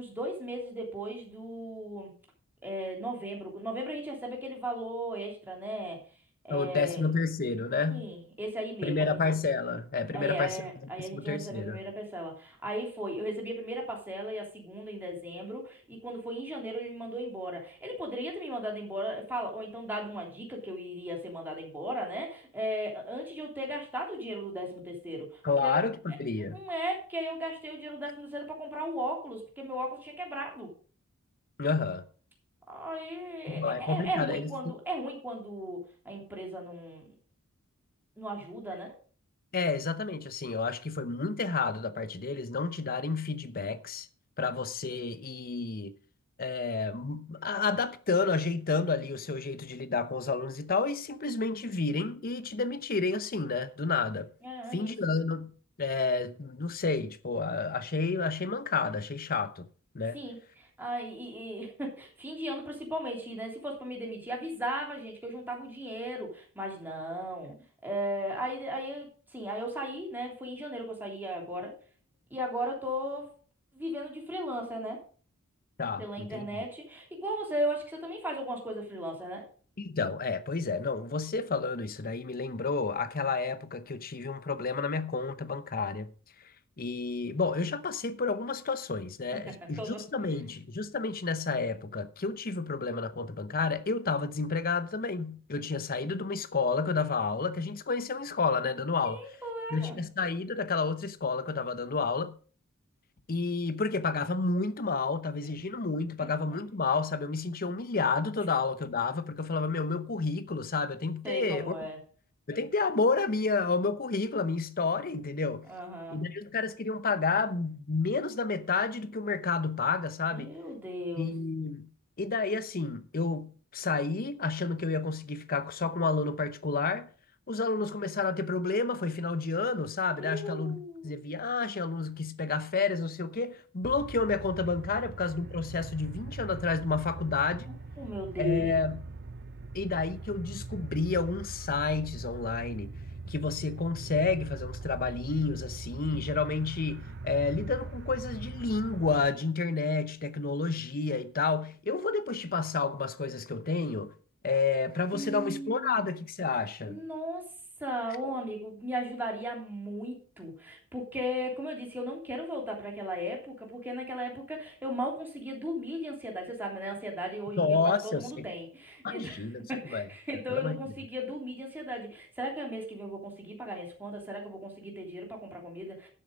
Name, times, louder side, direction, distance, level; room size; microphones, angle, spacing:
voice 1, 0.0-2.1 2.6-6.0 6.5-7.0 7.9-9.2 10.1-25.8 26.4-30.7 32.7-37.1 38.2-38.9 54.4-54.9 60.1-67.5 67.8-71.7 72.3-73.3 73.7-75.0 76.0-79.5 89.5-90.0 99.0-100.0 111.2-112.0 115.7-116.2 120.3-121.3 130.2-131.2 138.0-138.7 155.1-156.0 156.8-157.5 157.8-176.1, equal, 10° right, 3.2 m, -36 dB
voice 2, 6.5-8.1 8.8-10.7 11.0-11.8 25.4-26.6 31.6-32.0 33.5-34.5 39.5-44.1 44.4-45.9 46.4-54.3 54.7-59.7 59.9-60.2 75.8-76.5 79.8-86.1 86.8-99.2 99.7-102.4 103.3-111.7 112.5-115.7 116.1-120.6 121.2-121.9 122.2-127.1 127.5-137.7 138.4-139.1 139.7-142.9 143.3-154.1 154.4-157.0 167.6-168.5 169.0-169.6 169.9-170.0 170.5-170.8, left 4 dB, 40° left, 0.8 m, -30 dB
sound 1, 133.8-149.3, right 3 dB, 50° right, 0.8 m, -42 dB
12.0 x 7.4 x 5.2 m
head